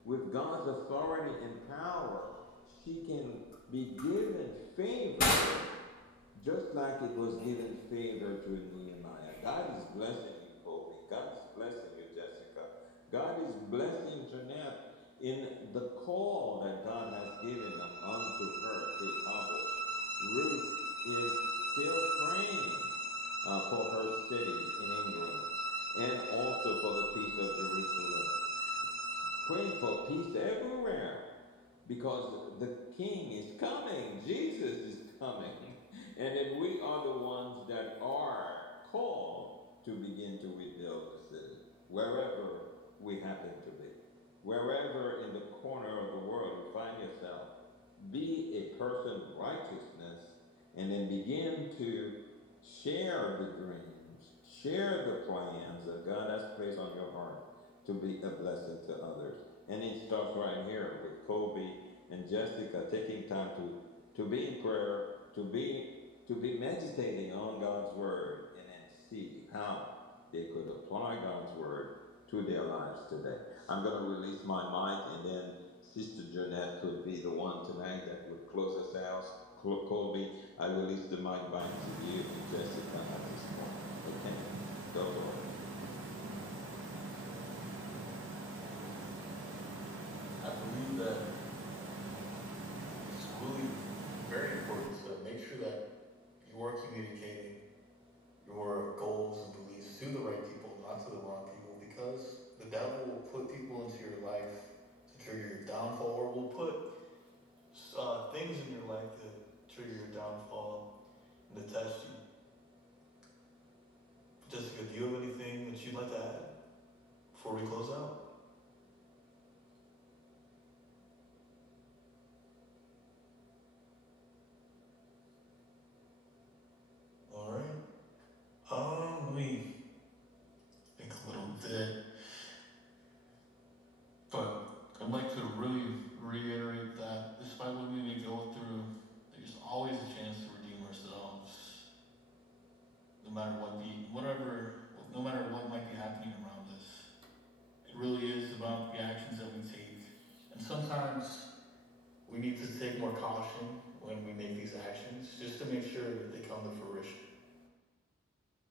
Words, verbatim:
With God's authority and power, she can be given favor just like it was given favor to Nehemiah. God is blessing you, Colby. God is blessing you, Jessica. God is blessing Jeanette in the call that God has given unto her to accomplish. Ruth is still praying uh, for her city in England and also for the peace of Jerusalem. Praying for peace everywhere because the King is coming. Jesus is coming. And then we are the ones that are called to begin to rebuild the city, wherever we happen to be. Wherever in the corner of the world you find yourself, be a person of righteousness and then begin to share the dreams, share the plans that God has placed on your heart to be a blessing to others. And it starts right here with Colby and Jessica taking time to, to be in prayer, to be to be meditating on God's word, and then see how they could apply God's word to their lives today. I'm going to release my mic, and then Sister Jeanette could be the one tonight that would close us out. Colby, I release the mic back to you, Jessica, at this point. Okay, go for it. I believe that it's really very important to make sure that you are communicating your goals and beliefs to the right people, not to the wrong people, because the devil will put people into your life to trigger your downfall, or will put uh, things in your life that trigger your downfall and to test you. Jessica, do you have anything that you'd like to add before we close out? All right. Um, let me think a little bit. But I'd like to really reiterate that despite what we may go through, there's always a chance to redeem ourselves. No matter what be, whatever, no matter what might be happening around us. It really is about the actions that we take. And sometimes we need to take more caution when we make these actions, just to make sure that they come to fruition.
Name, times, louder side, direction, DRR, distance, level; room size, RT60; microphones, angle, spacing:
voice 1, 0.0-2.3 2.7-3.4 3.7-5.7 6.4-12.7 13.1-14.8 15.2-19.8 20.2-20.7 21.0-21.4 21.7-22.9 23.4-28.3 28.6-28.7 29.5-31.2 31.9-39.5 39.8-41.6 41.9-42.6 43.0-43.9 44.4-47.5 48.0-50.2 50.7-52.1 52.6-57.4 57.9-59.4 59.7-61.7 62.1-63.8 64.1-65.0 65.3-65.8 66.3-69.9 70.3-71.9 72.3-75.5 75.8-79.3 79.6-83.8 84.0-84.4 84.9-85.4 91.8-92.0 92.3-92.4 109.9-110.0, left 3 dB, 80° left, 0 dB, 0.4 m, -38 dB
sound 1, 0.9-10.0, left 1 dB, 45° left, 1.0 m, -41 dB
sound 2, 16.9-30.3, right 1 dB, 20° left, 0.8 m, -38 dB
sound 3, 81.6-94.9, right 2 dB, 75° right, 0.6 m, -43 dB
voice 2, 88.6-89.1 90.4-91.2 93.1-93.9 94.2-95.8 96.4-97.5 98.5-104.7 105.1-106.8 107.7-109.3 109.7-110.8 111.5-112.1 114.4-116.5 117.3-118.1 127.3-127.8 128.6-129.8 131.0-132.7 134.3-134.5 135.0-138.9 139.3-141.8 143.2-147.1 147.8-150.1 150.5-151.5 152.3-157.2, equal, 5° right, -8 dB, 1.1 m, -41 dB
voice 3, 150.1-150.6 151.7-152.2 157.5-157.7, left 1 dB, 25° right, -3 dB, 0.6 m, -62 dB
6.8 x 2.4 x 2.7 m, 1.3 s
head